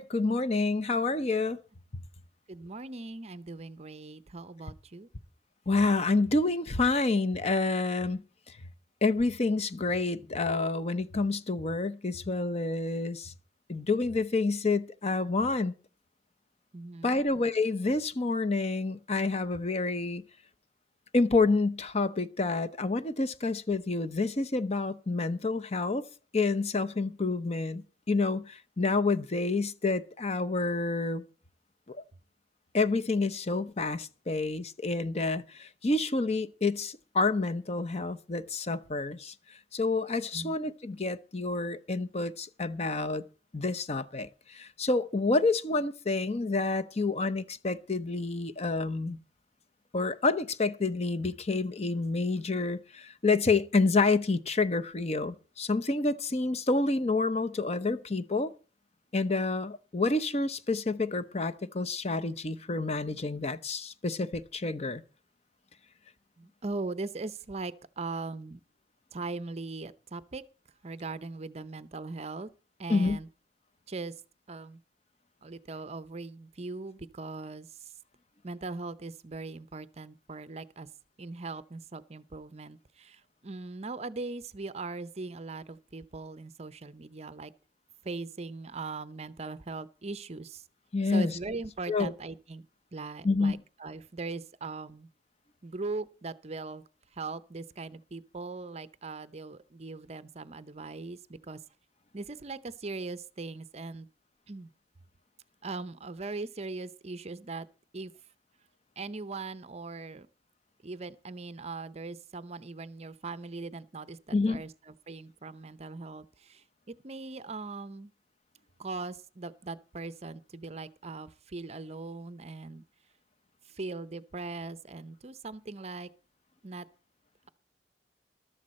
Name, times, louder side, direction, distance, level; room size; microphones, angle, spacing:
voice 1, 0.0-1.6 5.7-8.2 9.0-13.3 13.7-15.7 17.0-20.2 21.1-26.0 26.3-31.2 31.9-32.0 32.7-43.2 43.5-49.2 49.9-58.5 59.1-65.0 72.9-73.2 90.9-91.4 91.9-92.1 93.2-93.5 114.3-114.6, left 3 dB, 35° left, 0.7 m, -28 dB
voice 2, 2.5-5.1 16.7-17.2 40.3-40.6 66.4-68.6 69.1-70.4 70.8-72.5 72.8-73.3 73.9-74.1 74.5-74.8 75.4-77.9 78.4-80.9 81.2-87.5 88.0-90.6 91.1-92.7 92.9-95.1 95.6-96.8 97.1-101.6 102.1-104.1 104.5-104.7 105.6-107.7 107.9-108.1 109.0-110.3 110.8-118.1 118.8-122.8 123.7-126.1 126.6-126.9, right 3 dB, 35° right, 0.6 m, -40 dB
14.0 x 12.5 x 4.2 m
head